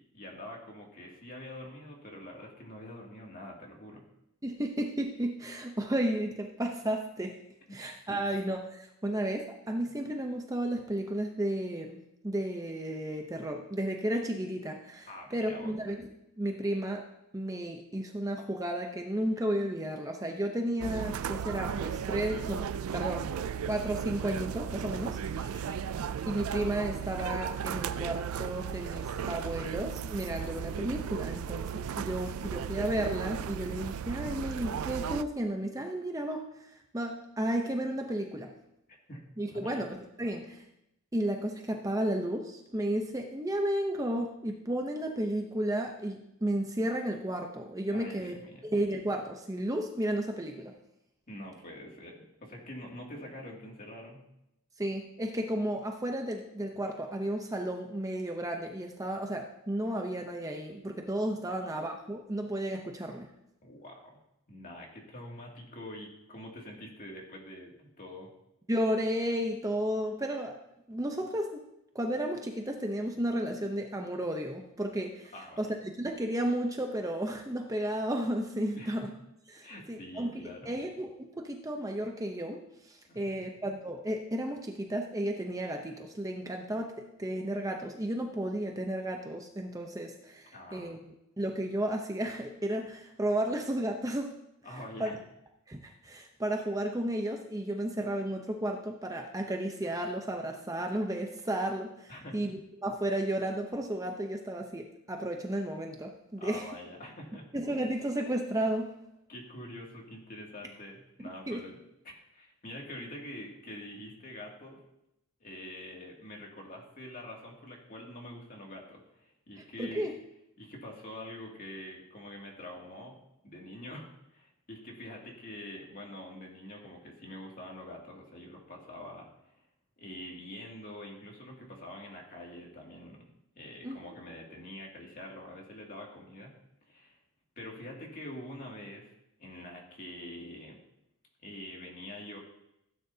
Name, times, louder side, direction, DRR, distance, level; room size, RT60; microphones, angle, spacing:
voice 1, 0.0-4.0 7.7-8.4 15.1-15.7 25.4-25.8 39.1-39.2 39.5-39.8 47.9-48.6 51.3-54.2 61.4-61.5 63.6-64.2 64.5-68.3 75.3-75.7 78.7-79.1 79.6-80.8 83.1-83.5 90.5-90.9 94.6-95.2 102.1-102.4 106.4-107.5 109.3-111.8 112.0-114.8 115.4-120.1 120.6-123.2 123.4-129.5 130.0-133.2 133.6-136.5 136.9-137.2 137.6-139.1 139.4-140.8 141.4-142.4, left 1 dB, 40° left, -1 dB, 2.4 m, -45 dB
voice 2, 4.4-7.3 7.7-12.0 12.2-16.1 16.4-17.0 17.3-22.7 22.9-25.2 26.3-38.5 39.4-40.6 41.1-48.3 48.7-50.7 54.8-63.3 68.7-70.6 70.9-71.6 71.9-79.1 79.5-86.9 87.2-91.0 91.4-94.4 95.0-95.1 95.7-106.7 107.5-108.9 111.5-111.6 119.8-120.1 133.8-134.0, right 1 dB, 15° right, 2 dB, 0.7 m, -33 dB
sound 1, 20.8-35.2, right 8 dB, 70° right, 0.4 m, -35 dB
16.5 x 9.2 x 2.8 m, 0.83 s
head